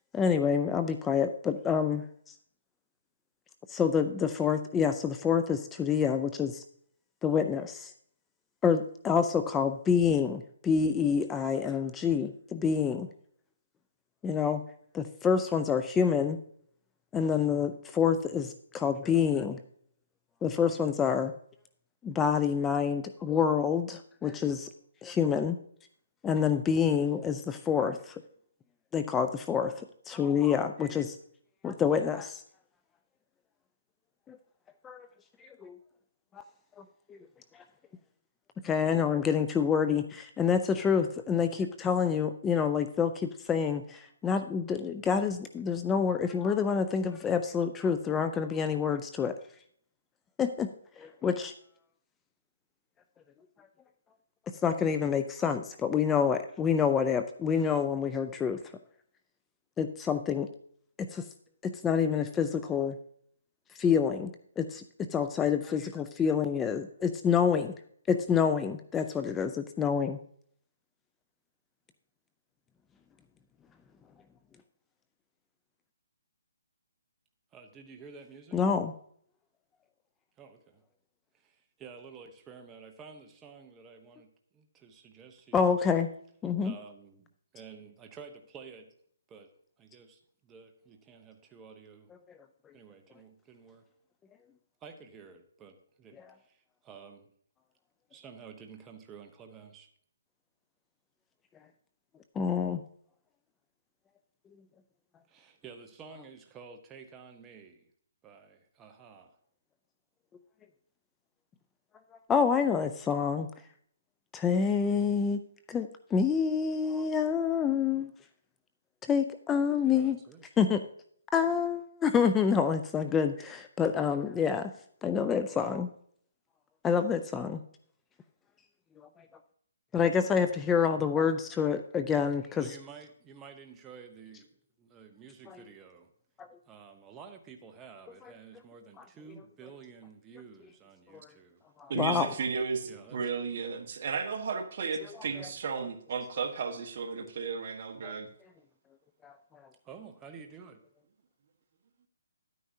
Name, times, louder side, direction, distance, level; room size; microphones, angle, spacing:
voice 1, 0.1-2.3 3.7-6.6 7.2-7.9 8.6-13.1 14.2-14.6 14.9-16.4 17.1-19.6 20.4-21.3 22.0-24.7 25.0-25.6 26.2-28.2 28.9-31.2 31.6-32.4 34.3-34.4 34.8-35.1 35.4-35.8 36.3-36.4 36.8-36.9 37.1-37.2 37.5-37.6 38.6-49.4 50.4-50.7 51.0-51.5 54.6-58.6 59.8-60.5 61.0-61.3 61.6-63.0 63.8-67.7 68.1-70.2 78.5-78.9 85.5-86.1 86.4-86.8 96.2-96.3 102.4-102.8 112.3-113.5 114.3-115.4 115.7-118.1 119.0-120.2 120.6-120.8 121.3-124.7 125.0-125.9 126.8-127.6 129.9-132.7 135.5-135.6 136.4-136.5 141.1-141.2 141.8-142.3 145.1-145.3 145.8-145.9 148.0-148.1 149.2-149.3, left 6 dB, 10° left, 0.4 m, -27 dB
voice 2, 77.5-78.6 80.4-80.8 81.4-85.7 86.6-88.9 89.3-89.5 89.8-92.1 92.7-93.8 94.8-96.6 96.8-97.3 98.1-99.9 105.3-107.9 108.2-109.3 119.8-120.4 132.6-134.5 134.8-136.1 136.7-141.6 142.9-143.2 145.2-145.5 149.8-150.8, right 5 dB, 15° right, 0.8 m, -51 dB
voice 3, 141.9-148.3, right 5 dB, 50° right, 1.2 m, -34 dB
11.0 x 9.3 x 2.7 m
hypercardioid pair, 155°, 0 cm